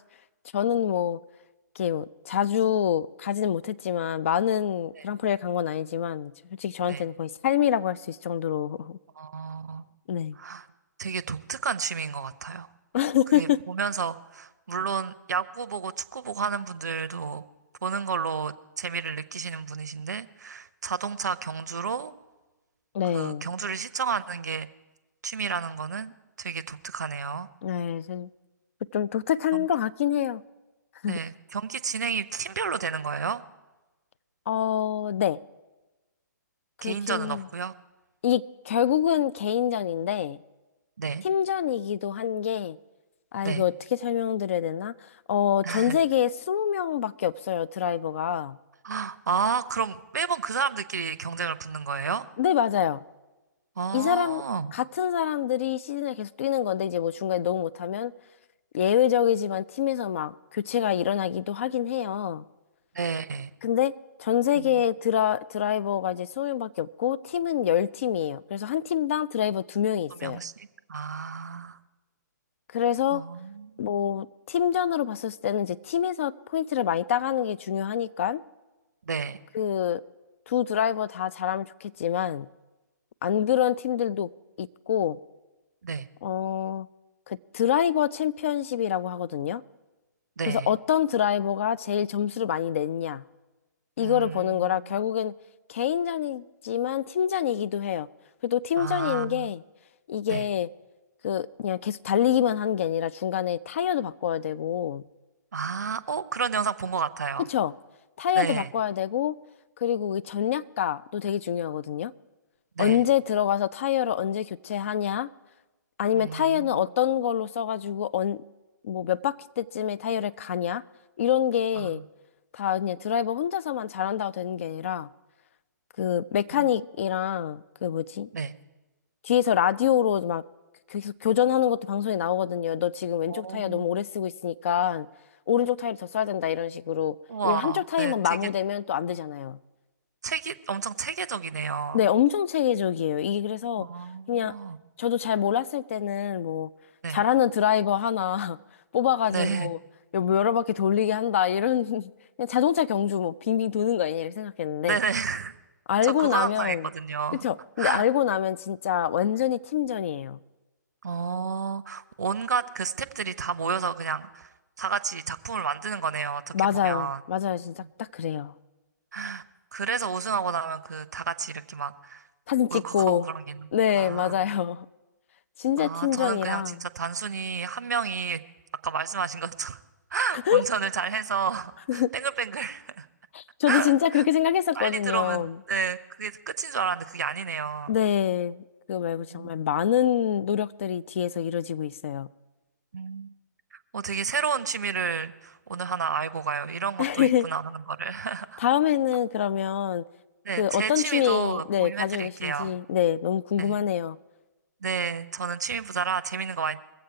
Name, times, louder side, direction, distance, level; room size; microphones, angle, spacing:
voice 1, 0.5-1.2 1.8-6.3 6.6-9.0 10.1-10.4 12.9-13.6 22.9-23.5 27.6-28.3 28.9-30.4 31.0-31.2 34.5-35.4 36.8-37.5 38.2-40.4 41.2-42.8 43.3-44.9 45.3-48.6 52.4-53.0 53.9-54.4 54.7-58.1 58.7-62.4 63.6-63.9 64.2-70.4 72.7-73.2 73.8-78.4 79.5-80.0 80.5-82.5 83.2-84.3 84.6-85.2 86.2-86.9 87.3-89.6 90.5-93.2 94.0-95.4 95.7-98.1 98.4-99.6 100.1-100.7 101.2-105.0 107.5-107.7 108.2-109.3 109.8-112.1 112.8-115.3 116.0-118.4 118.8-120.8 121.2-122.0 122.5-125.1 126.0-128.3 129.2-130.4 130.9-135.1 135.5-137.1 137.4-139.6 141.9-143.9 144.3-144.6 145.0-146.7 147.1-148.6 148.9-149.8 150.1-152.1 152.4-155.0 155.9-156.9 157.4-160.4 166.5-168.5 172.5-173.3 173.7-174.9 175.6-176.8 180.5-180.6 181.9-182.1 183.3-185.6 187.9-188.6 188.9-192.3 197.0-197.5 198.6-200.0 200.6-204.2, left 10 dB, 45° left, 0.4 m, -26 dB
voice 2, 9.2-9.8 10.4-10.7 11.0-12.7 13.3-17.4 17.8-22.1 23.1-24.7 25.2-27.5 29.5-29.7 31.1-33.4 36.8-37.7 41.0-41.2 43.4-43.6 45.6-46.0 48.8-52.3 53.8-54.7 62.9-63.5 64.6-64.8 70.2-71.8 73.1-73.8 79.1-79.4 85.8-86.1 90.4-90.7 94.0-94.9 98.8-99.5 100.3-100.5 105.5-107.5 108.3-108.7 112.8-113.1 116.1-116.8 121.8-122.0 126.6-126.7 128.3-128.5 133.3-133.9 137.3-138.5 140.2-142.0 143.8-144.8 147.0-147.2 149.3-149.7 154.8-155.6 156.0-157.4 157.8-158.0 161.0-164.5 164.8-167.2 169.1-169.4 169.7-172.2 172.7-173.7 173.9-174.3 175.8-178.4 178.8-179.8 180.1-183.1 183.7-184.2 184.8-187.9 189.3-189.5 192.9-193.3 193.9-198.6 200.4-202.7 203.6-203.8 204.8-206.8, right 6 dB, 60° right, 0.6 m, -31 dB
22.5 x 7.9 x 4.7 m
figure-of-eight pair, 130°, 10 cm